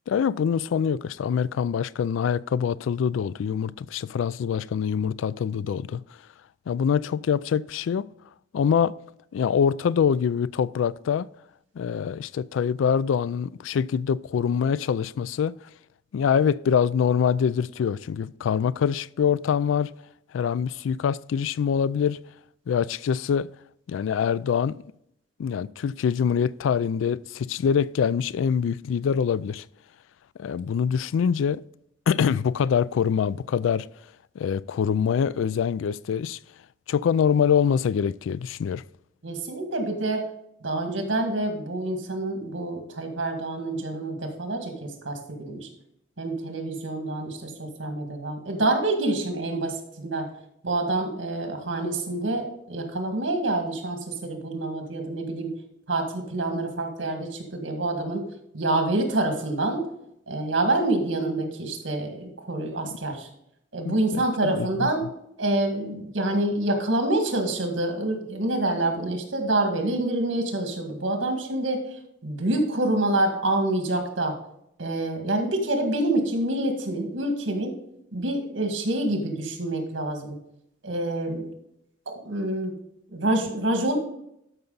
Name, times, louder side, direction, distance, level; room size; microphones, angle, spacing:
voice 1, 0.1-6.0 6.7-8.1 8.5-9.0 9.3-11.3 11.8-15.6 16.1-19.9 20.3-22.2 22.7-23.5 23.9-24.8 25.4-29.6 30.4-31.6 32.1-33.9 34.4-36.4 36.9-38.8 63.9-64.9, left 7 dB, 85° left, 0.3 m, -24 dB
voice 2, 39.2-40.3 40.6-45.7 46.2-50.3 50.6-55.5 55.9-58.2 58.5-59.8 60.3-63.3 63.7-65.1 65.4-74.4 74.8-77.7 78.1-80.4 80.8-81.5 82.1-82.7 83.1-83.9, right 2 dB, 90° right, 1.9 m, -27 dB
12.0 x 5.7 x 4.0 m
head